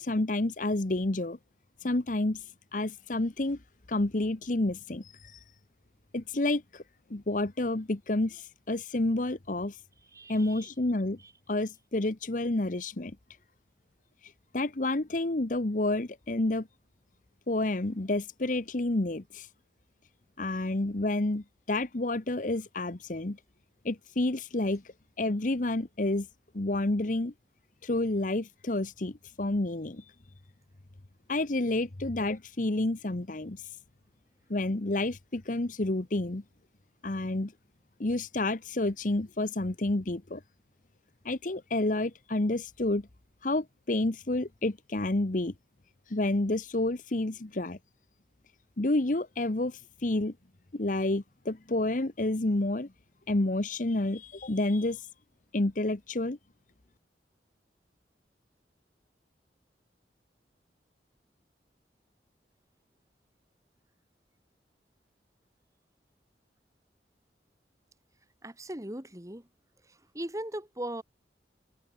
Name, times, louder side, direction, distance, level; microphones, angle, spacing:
voice 1, 0.0-1.4 1.8-2.4 2.7-3.6 3.9-5.4 6.1-6.8 7.1-9.8 10.3-11.2 11.5-13.1 14.5-16.7 17.5-19.5 20.4-23.4 23.8-24.8 25.2-26.3 26.5-27.3 27.8-30.0 31.3-33.6 34.5-36.4 37.0-37.5 38.0-40.4 41.2-43.1 43.4-45.5 46.1-47.8 48.8-50.3 50.7-52.9 53.3-55.0 55.5-56.4, left 2 dB, 45° left, 1.1 m, -29 dB
voice 2, 10.1-10.7 68.4-69.5 70.1-71.0, right 1 dB, 20° right, 2.4 m, -38 dB
head